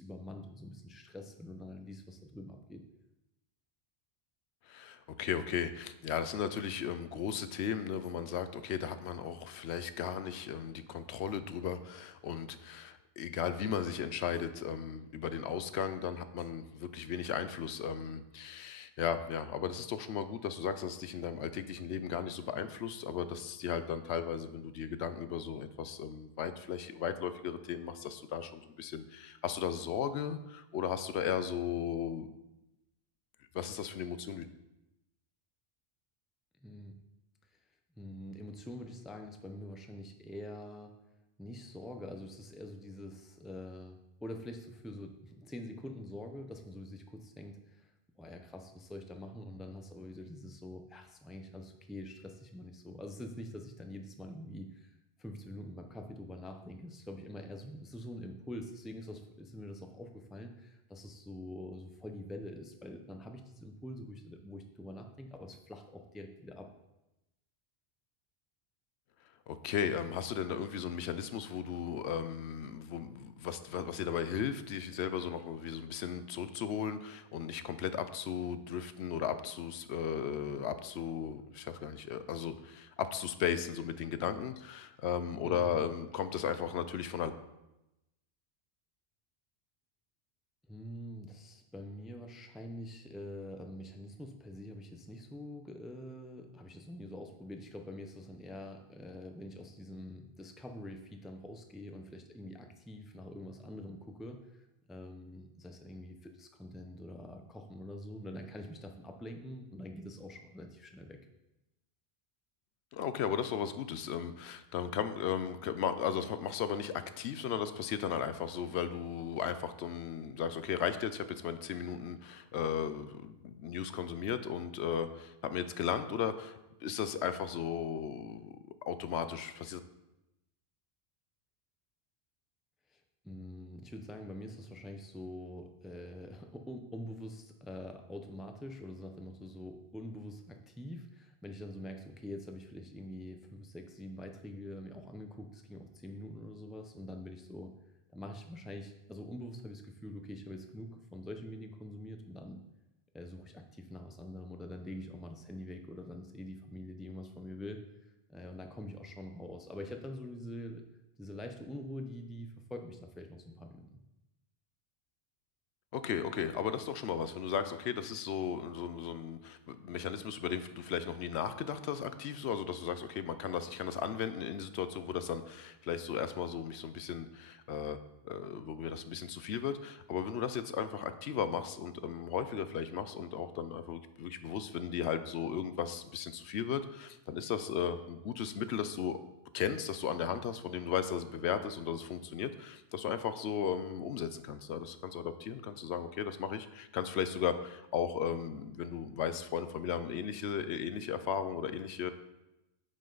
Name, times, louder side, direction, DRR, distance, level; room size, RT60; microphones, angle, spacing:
voice 1, 0.0-2.8 36.6-36.9 38.0-41.0 41.4-47.9 48.2-66.7 85.4-85.8 90.7-111.2 132.9-147.8 148.1-152.6 153.1-160.8 161.2-164.0, left 1 dB, ahead, 4 dB, 0.4 m, -45 dB
voice 2, 4.7-32.3 33.5-34.5 69.5-87.3 112.9-128.5 128.9-129.8 165.9-178.0 178.2-189.2 189.5-202.1, left 8 dB, 85° left, 12 dB, 0.8 m, -36 dB
8.9 x 5.4 x 3.9 m, 0.94 s
omnidirectional pair, 1.1 m